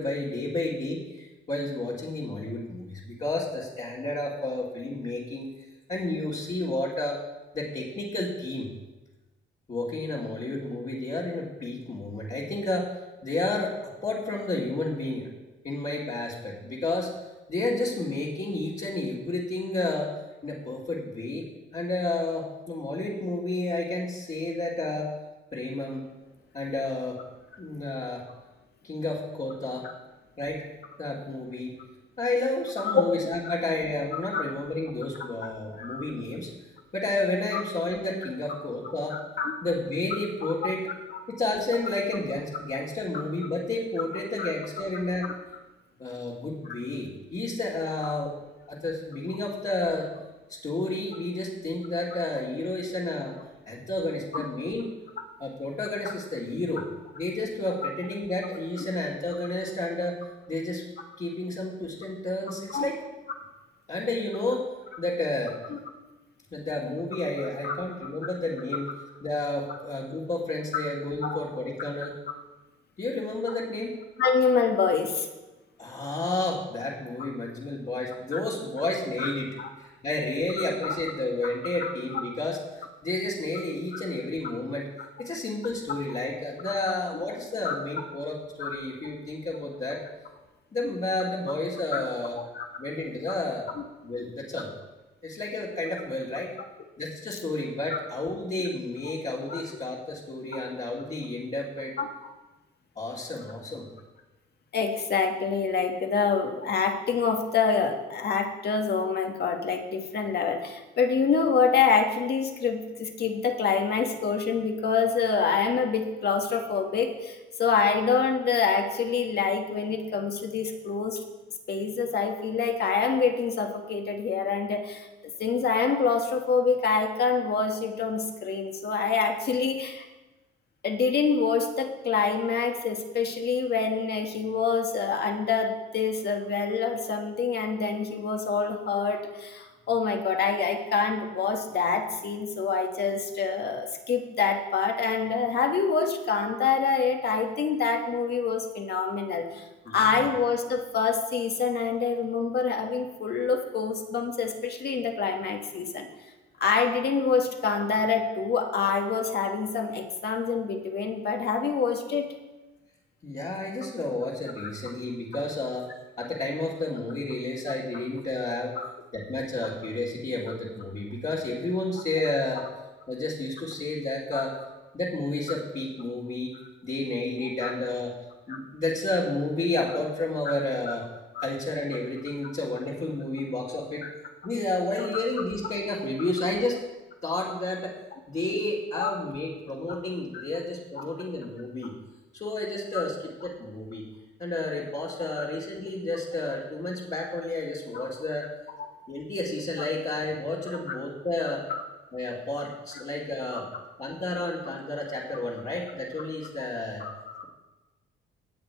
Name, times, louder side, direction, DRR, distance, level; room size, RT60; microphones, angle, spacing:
voice 1, 0.0-5.5 5.9-7.2 7.5-8.7 9.7-13.0 13.2-15.2 15.6-17.1 17.5-20.1 20.4-21.4 21.7-25.1 25.5-26.0 26.5-27.2 27.6-28.2 28.8-29.9 30.4-30.6 31.0-31.7 32.2-36.5 36.9-39.2 39.6-40.8 41.3-45.3 46.0-48.3 48.7-50.1 50.5-53.3 53.7-54.9 55.4-56.8 57.1-60.1 60.5-60.8 61.2-63.0 63.9-64.7 65.0-65.5 66.5-68.9 69.2-72.2 73.0-73.9 75.8-79.5 79.8-84.9 85.2-90.0 90.7-92.4 92.8-93.7 94.0-94.7 95.2-96.5 97.0-101.9 103.0-103.9 149.9-150.1 163.2-165.9 166.2-168.8 169.1-172.6 173.1-174.5 174.9-176.5 176.8-178.1 178.5-181.0 181.4-184.1 184.4-186.8 187.2-187.9 188.3-191.9 192.3-194.0 194.4-198.5 199.1-201.6 202.1-203.7 204.0-207.0, left 2 dB, 35° left, -6 dB, 2.3 m, -31 dB
voice 2, 34.1-34.4 35.8-36.0 37.5-37.6 39.1-39.5 40.4-40.5 44.4-44.5 54.3-54.4 56.0-56.1 62.7-62.9 65.7-65.8 67.6-67.7 70.7-70.8 74.2-75.3 78.3-78.4 79.2-79.3 79.6-79.7 80.8-80.9 81.8-82.2 83.9-84.0 87.6-87.7 88.6-88.7 91.9-92.0 92.5-92.6 97.9-98.0 99.5-99.6 102.0-102.1 104.7-121.2 121.7-130.1 130.8-149.6 149.9-156.1 156.6-162.3 164.6-164.7 168.8-168.9 174.3-174.4 177.6-177.7 178.5-178.6 181.3-181.5 184.0-184.1 188.9-189.1 192.9-193.0 195.4-195.5 197.9-198.1 201.7-201.8 203.5-203.6 207.0-207.4, left 5 dB, 55° left, 5 dB, 1.6 m, -26 dB
18.0 x 6.9 x 4.6 m, 1.1 s
cardioid pair, 90°, 20 cm